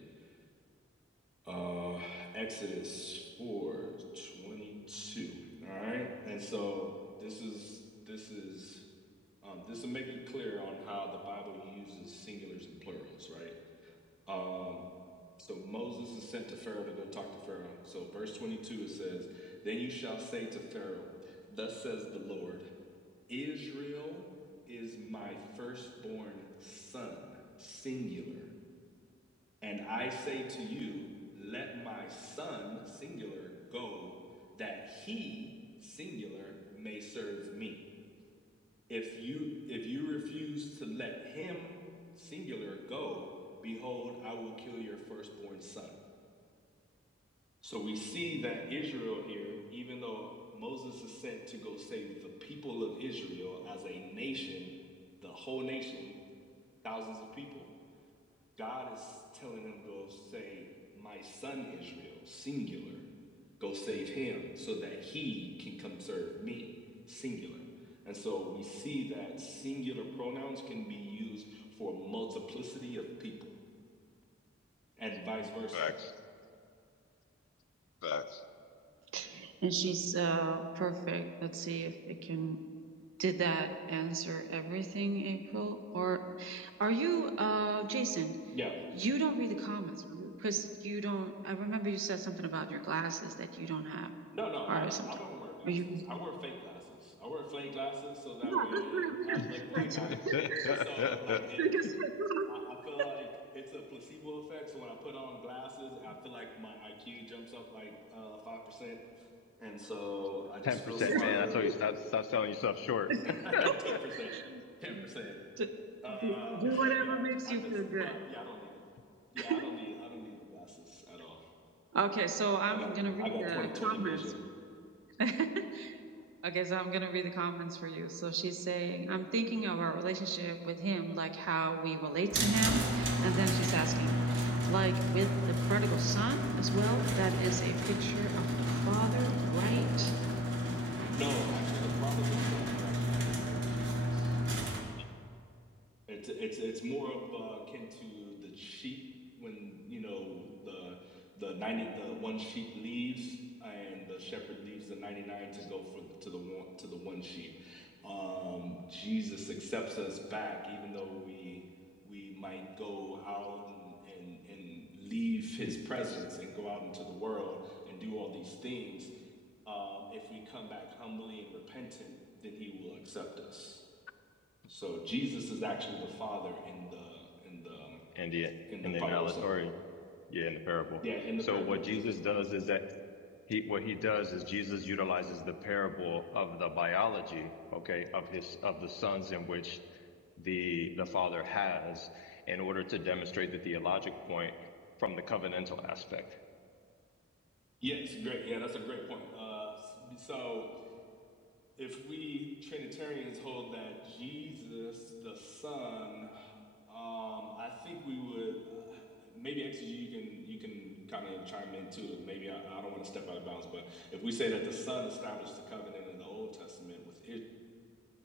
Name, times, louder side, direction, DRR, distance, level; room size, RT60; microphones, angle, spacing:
voice 1, 1.4-6.9 7.2-7.8 8.1-8.8 9.4-13.5 13.8-14.0 14.3-14.9 15.4-22.7 23.3-24.3 24.7-28.5 29.6-34.1 34.5-35.5 35.8-37.8 38.9-41.8 42.2-43.3 43.6-46.0 47.6-54.8 55.2-56.1 56.8-57.7 58.6-60.7 60.9-63.1 63.6-66.7 67.1-67.6 67.8-73.5 75.0-75.9 88.5-88.7 94.3-100.2 100.8-101.7 102.5-103.3 103.5-109.3 109.6-111.5 113.2-114.3 114.8-115.4 116.0-118.8 119.3-121.5 122.7-122.9 123.2-124.4 141.2-144.4 146.1-149.0 149.4-161.6 162.0-169.3 169.7-172.2 172.4-173.8 174.7-178.1 178.7-179.5 181.0-182.1 197.8-200.7 201.8-206.6 206.9-217.4, equal, 5° right, -1 dB, 1.1 m, -42 dB
voice 2, 75.7-76.1 78.0-78.4 99.4-99.5 99.8-101.4 110.6-113.1 113.5-114.0 178.2-178.5 178.8-179.7 180.3-181.0 181.5-182.8 183.5-189.8 190.4-194.5 195.0-196.4, left 7 dB, 85° left, 12 dB, 0.4 m, -35 dB
voice 3, 79.1-82.6 83.2-88.3 88.9-94.1 94.7-95.0 95.6-96.0 98.4-99.9 100.3-100.8 101.6-102.5 111.0-111.2 111.6-111.7 113.1-113.2 113.7-114.6 114.9-115.1 115.6-115.7 116.1-118.1 119.4-119.6 121.9-124.2 125.2-126.0 126.4-135.3 135.6-140.1, right 4 dB, 90° right, 10 dB, 0.5 m, -34 dB
sound 1, 132.3-144.8, equal, 65° right, 1.0 m, -32 dB
8.3 x 7.5 x 5.5 m, 2.3 s
head